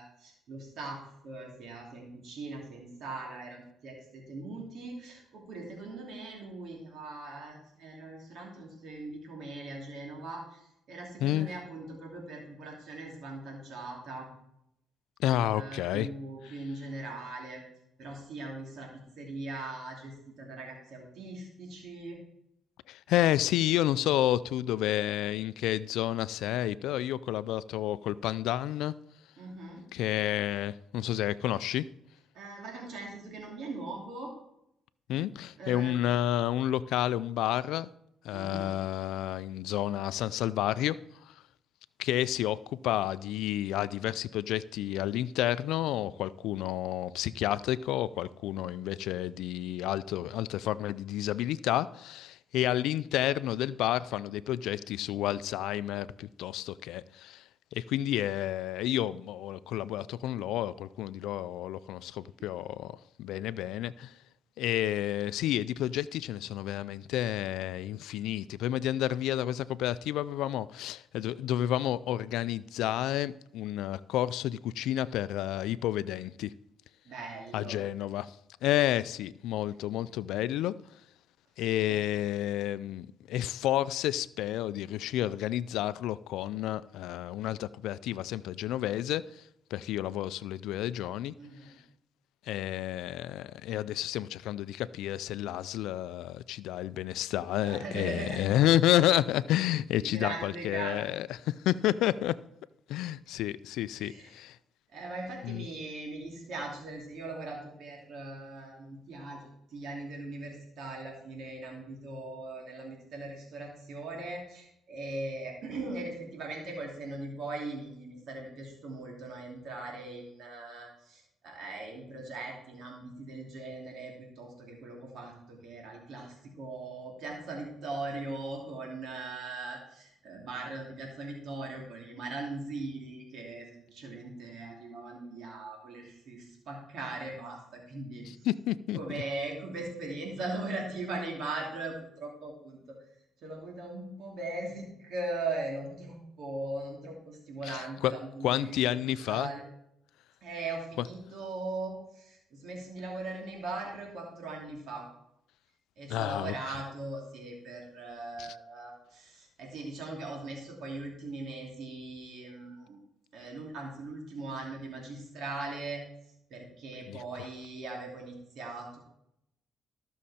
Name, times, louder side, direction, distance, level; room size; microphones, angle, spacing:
voice 1, 0.0-10.6 10.9-14.3 15.5-17.6 18.0-18.9 19.2-22.2 29.4-29.8 32.3-34.3 35.6-35.9 38.3-38.7 77.0-77.8 81.9-82.0 91.4-91.8 97.6-98.5 100.0-101.0 104.0-104.3 104.9-109.4 109.7-138.3 138.9-142.8 143.4-148.8 149.1-149.6 150.4-155.0 156.0-163.0 163.3-166.0 166.5-169.0, right 2 dB, 70° right, 2.8 m, -40 dB
voice 2, 15.2-16.1 22.9-28.9 29.9-31.9 35.1-37.9 38.2-41.0 41.3-41.4 42.0-57.4 57.7-64.1 64.6-76.5 77.5-78.3 78.6-80.7 81.6-89.4 89.7-91.3 92.5-102.4 102.9-104.6 105.4-105.7 138.3-139.0 147.6-148.1 148.4-149.5 156.1-156.5 158.4-158.6 167.1-167.2, left 13 dB, 85° left, 0.3 m, -30 dB
14.5 x 6.3 x 4.2 m
cardioid pair, 75°, 0 cm